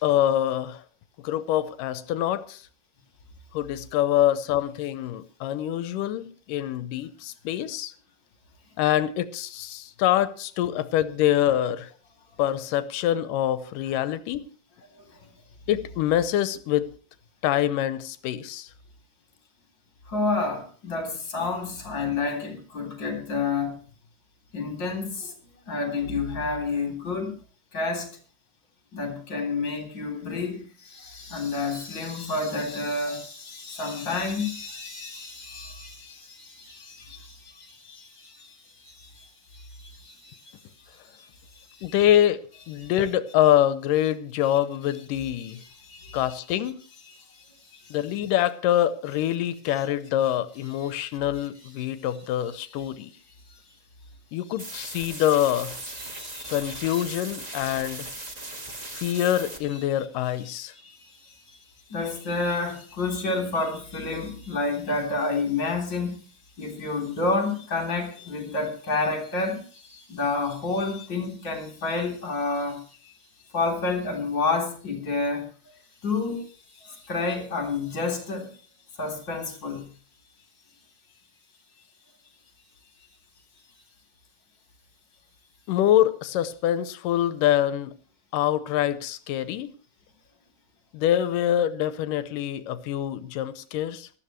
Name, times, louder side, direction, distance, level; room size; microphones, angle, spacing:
voice 1, 0.0-0.8 1.2-2.6 3.5-7.9 8.8-11.9 12.4-14.4 15.7-16.9 17.4-18.7 41.8-45.6 46.1-46.8 47.9-53.1 54.3-55.8 56.5-58.1 58.9-60.7 85.7-87.9 88.3-89.7 90.9-94.1, left 12 dB, 85° left, 2.4 m, -25 dB
voice 2, 20.1-23.8 24.5-25.3 25.7-27.3 27.7-28.2 28.9-40.4 41.7-42.0 42.8-42.9 45.6-46.3 47.3-48.0 50.8-50.9 56.0-56.7 58.3-58.6 58.9-59.1 60.8-61.4 61.9-66.2 66.6-73.1 73.5-75.5 76.0-76.5 76.8-78.5 79.0-79.9, left 3 dB, 35° left, 4.0 m, -30 dB
sound 1, 54.6-59.6, right 2 dB, 55° right, 0.4 m, -38 dB
19.0 x 13.0 x 3.1 m
omnidirectional pair, 3.8 m